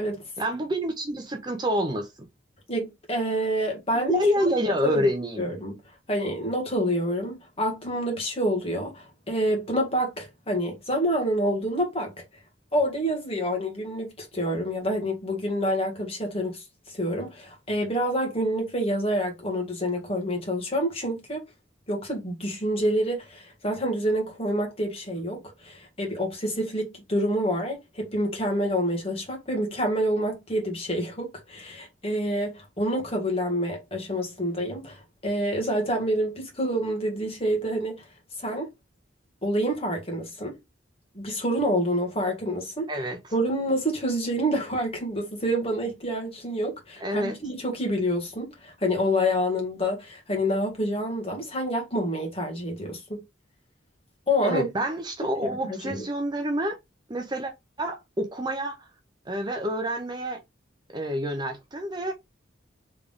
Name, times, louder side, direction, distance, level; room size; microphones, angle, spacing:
voice 1, 0.4-2.1 4.0-5.5 42.9-43.3 47.0-47.4 54.4-56.8 57.1-57.5 57.8-58.9 59.3-60.4 60.9-62.1, equal, 20° right, 0.6 m, -28 dB
voice 2, 2.7-4.5 4.8-5.1 5.4-5.7 6.1-12.1 12.7-21.4 21.9-38.0 38.4-38.7 39.4-40.6 41.1-42.9 43.3-53.2 54.3-54.7 55.6-56.0, equal, 30° left, 1.7 m, -27 dB
3.7 x 3.5 x 3.6 m
head